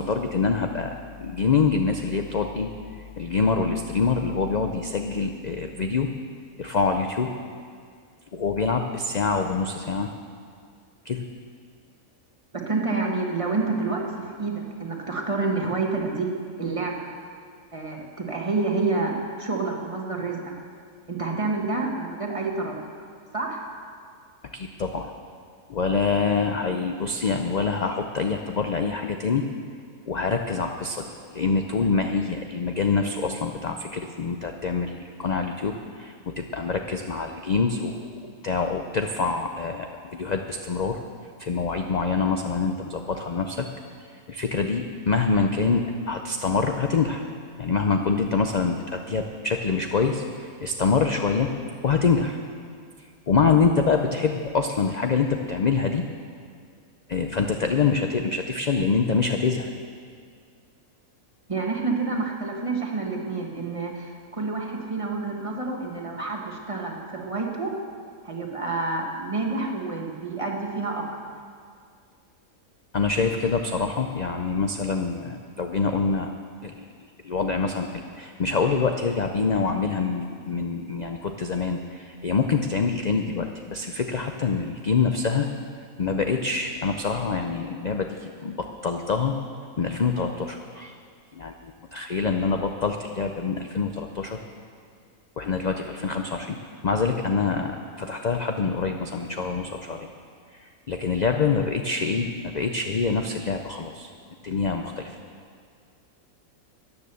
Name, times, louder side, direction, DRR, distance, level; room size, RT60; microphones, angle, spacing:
voice 1, 0.0-6.1 6.6-7.3 8.3-10.1 11.0-11.2 24.5-25.1 25.7-29.4 30.0-41.0 41.4-43.7 44.3-47.2 47.6-51.5 51.8-52.4 53.3-56.0 57.1-59.7 72.9-76.3 76.6-76.9 77.2-85.5 86.0-89.4 89.8-90.9 91.4-94.4 95.4-96.6 96.8-100.0 100.5-104.1 104.4-105.2, left 5 dB, 55° left, 5 dB, 0.4 m, -25 dB
voice 2, 12.5-17.1 17.7-20.6 21.1-22.8 23.3-23.6 61.5-67.7 68.2-71.3, right 3 dB, 25° right, -1 dB, 1.5 m, -28 dB
13.5 x 9.8 x 6.9 m, 2.2 s
omnidirectional pair, 1.5 m